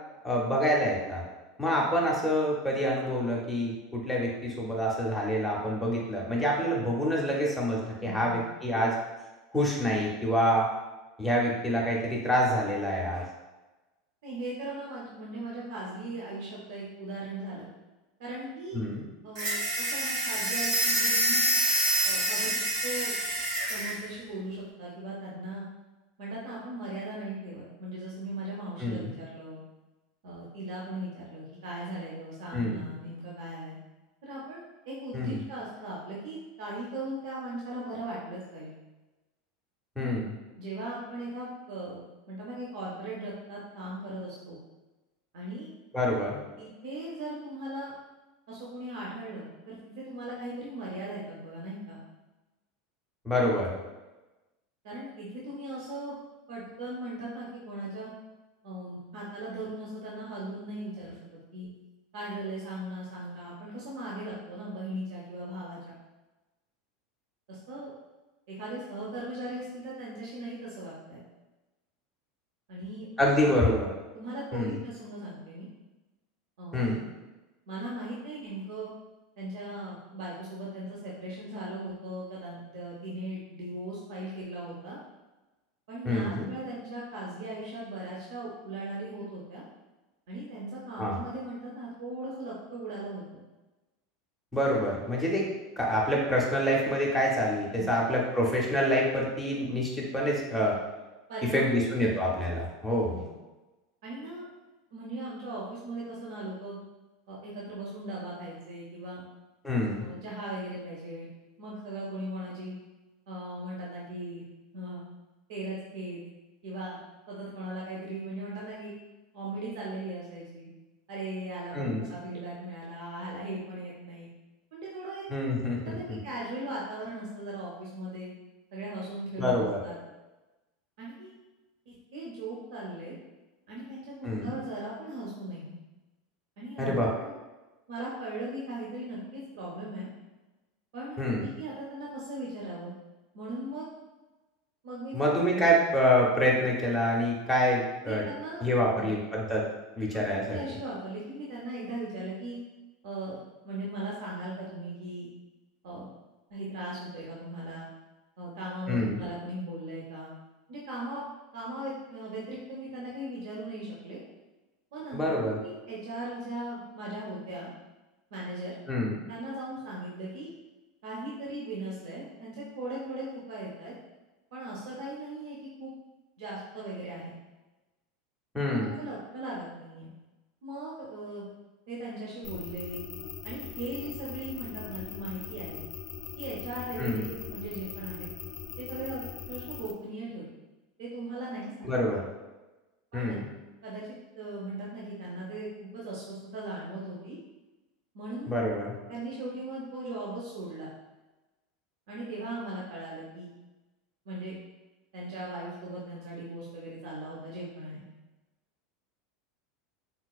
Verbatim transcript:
अ, बघायला येतात. मग आपण असं कधी अनुभवलं, की कुठल्या व्यक्तीसोबत असं झालेलं आपण बघितलं, म्हणजे आपल्याला बघूनच लगेच समजलं, की हा व्यक्ती आज खुश नाही किंवा ह्या व्यक्तीला काहीतरी त्रास झालेला आहे आज? नाही, हे तर ना माझ म्हणजे माझ्या खाजगी आयुष्यातलं एक उदाहरण झालं. कारण की हं. अ, कसं आहे ना, खाजगी आयुष्यामध्ये तुम्ही अ, हवं तितकं समोरच्याशी बोलू शकता किंवा त्यांना म्हणतात ना, आपण मर्यादा नाही ठेवत. म्हणजे जसं मी माझ्या मावशीला हं. विचारलं, अ, तिला पण विचारलं, की "काय झालंय गं? सांग हं. ना, नेमकं काय आहे?" तर आपण एक हं. उद्दिष्ट असतं आपलं, की काही करून त्या माणसाला बरं वाटलंच पाहिजे. पण हं. जेव्हा आपण एका क म्हणतात ना, की कॉर्पोरेट जगतात काम करत असतो आणि बरोबर. तिथे जर तुम्हाला असं कोणी आढळलं, तर तिथे तुम्हाला काहीतरी मर्यादा येतात बघा, नाही का? बरोबर. कारण तिथे तुम्ही असं पटकन म्हणतात ना, की कोणाच्या अं, हाताला धरून असं त्यांना हलवून नाही विचारू शकत, की "काय झालंय? सांग ना, सांग ना." आपण कसं मागे लागतो ना बहिणीच्या किंवा भावाच्या. तसं एखादे सहकर्मचारी असतील, तर त्यांच्याशी नाही तसं वागता येत. आणि अगदी बरोबर. तुम्हाला तोही हं. प्रसंग सांगते मी. अ, हं. मला माहीत नाही नेमकं त्यांच्या बायकोसोबत त्यांचं सेपरेशन झालं होतं का त्यां त तिने डिव्होर्स फाईल केलेला होता. पण ह्या हं. सगळ्या त्यांच्या खाजगी आयुष्यात बऱ्याचशा उलाढाली होत होत्या आणि त्यांचं हां. कामामध्ये म्हणतात ना, थोडंसं लक्ष उडालं होतं. बरोबर. म्हणजे ते का आपल्या पर्सनल लाईफमध्ये काय चालू आहे, त्याचा आपल्या प्रोफेशनल लाईफवरती निश्चितपणेच अ, परिणाम इफेक्ट दिसून होतो. येतो आपल्याला. हो, हो. आणि ना, म्हणजे आमच्या ऑफिसमध्ये कसं ना लोकं अ, एकत्र बसून डबा खायचे किंवा हं. अ, चहा वगैरे प्यायचे. मग सगळं कोणी कोणाची अ, म्हणतात ना, की अ, तेरच-खेच किंवा सतत कोणाला काहीतरी म्हणजे म्हणतात ना, की कॉमेडी चाललेली असायची. "अरे, ह्याला बघ हं. कसा फीडबॅक मिळाला, ह्याला हे पण येत नाही." म्हणजे थोडं एक हं, हं, म्हणतात हं, ना, की हं. कॅज्युअल वातावरण असतं जरा ऑफिसमध्ये. सगळे हसून-खेळून बरोबर. असतात. आणि इतके जोक चालले आणि त्यांच्या हं. तोंडावर जरा पण हसू नाही. आणि अरे नंतर बापरे! मला कळलं, की काहीतरी नक्कीच प्रॉब्लेम आहे. पण हं. मीही आता त्यांना कसं विचारावं? म्हणून मग मग मी मग तुम्ही काय प प्रयत्न केला आणि काय मी अ, त्यांना हे वापरली पद्धत पद्धत मी विचारायसाठी? अशी वापरली, की मी त्यांना एकदा विचारलं, की अ, म्हणजे मला सांगाल का तुम्ही, की अ, काही त्रास होतोय का तुम्हाला? अ, कामामध्ये हं. तुम्हाला कोणी बोललंय का? म्हणजे कामा कामा व्यत व्यतिरिक्त मी त्यांना काही विचारू नाही शकले. मग नंतर बरोबर. मी एच-आर ज्या माझ्या होत्या मॅनेजर, हं. त्यांना जाऊन सांगितलं, की काहीतरी बिनसलंय. त्यांचे थोडे-थोडे चुका येतायत. पण असं काही नाहीये, की खूप जास्त वगैरे आहे. पण हं. त्यांचं लक्ष लागत नाहीये. मग अ, ते त्यांच्याशी बोलले आणि हे जी सगळी म्हणतात ना, की माहिती आहे, ती एच-आर हं. वगैरे म्हणजे जे पण आहेत, ते सगळे अक्षरशः गोपनीय ठेवतात. ते तुम्हाला नाही सांगणार. बरोबर. पण हं. कदाचित अ, म्हणतात ना, की त्यांना ते खूपच अस्वस्थता जाणवत होती. म्हणून बरोबर. त्यांनी शेवटी मग तो जॉबच सोडला. आणि तेव्हा आम्हाला कळालं, की म्हणजे त्यांच्या वाईफसोबत त्यांचा डिव्होर्स वगैरे चालला होता, जे पण आहे.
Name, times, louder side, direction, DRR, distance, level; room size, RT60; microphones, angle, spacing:
voice 1, 0.2-1.2 1.6-8.9 9.5-10.7 11.2-13.3 18.7-19.0 28.8-29.1 32.5-32.9 35.1-35.4 40.0-40.3 45.9-46.4 53.2-53.8 73.2-73.9 74.5-74.8 76.7-77.0 86.0-86.5 91.0-91.2 94.5-95.5 95.8-100.8 101.4-103.2 109.6-110.1 121.7-122.1 125.3-126.2 129.4-129.8 134.2-134.5 136.8-137.1 141.2-141.5 145.1-148.3 148.6-149.7 150.0-150.6 158.9-159.2 165.1-165.6 168.9-169.2 178.5-179.0 187.0-187.3 191.8-192.2 193.1-193.5 198.5-199.0, equal, ahead, -4 dB, 0.4 m, -27 dB
voice 2, 8.0-8.5 14.2-17.7 18.2-18.8 19.2-21.5 22.0-23.2 23.7-25.6 26.2-29.6 30.2-33.8 34.2-38.7 40.0-40.1 40.6-42.0 42.3-44.6 45.3-45.7 46.6-47.9 48.5-52.0 54.8-56.2 56.5-58.1 58.6-61.2 61.5-61.7 62.1-65.9 67.5-67.9 68.5-71.2 72.7-73.1 74.1-75.7 76.6-76.9 77.7-78.9 79.4-85.0 85.9-89.6 90.3-93.4 97.7-97.9 101.3-102.4 103.1-103.3 104.0-104.5 104.9-106.8 107.3-109.2 110.0-111.3 111.6-112.8 113.3-114.4 114.7-115.0 115.5-116.2 116.6-117.0 117.3-118.9 119.3-120.7 121.1-124.3 124.7-125.3 125.8-128.3 128.7-130.0 131.0-131.3 131.9-133.1 133.7-135.7 136.6-137.3 137.9-140.1 140.9-142.9 143.3-143.9 144.8-145.4 148.0-149.1 150.1-152.6 153.0-153.4 153.6-155.3 155.8-156.1 156.5-157.9 158.4-160.3 160.7-161.2 161.5-164.2 164.9-167.7 168.3-168.7 169.3-170.5 171.0-173.9 174.5-175.9 176.4-177.3 178.8-180.1 180.6-181.5 181.9-183.0 183.4-185.8 186.4-188.3 188.8-190.5 191.0-191.9 193.1-193.4 193.8-194.1 194.4-197.4 198.1-198.5 199.1-200.9 202.1-203.5 204.3-204.5 205.1-208.0, right 1 dB, 70° right, -4 dB, 0.6 m, -38 dB
sound 1, 19.3-24.0, right 1 dB, 85° right, 1.0 m, -27 dB
sound 2, 182.4-189.9, left 8 dB, 75° left, 0.3 m, -41 dB
4.0 x 2.3 x 2.3 m, 1.1 s
supercardioid pair, 180°, 3 cm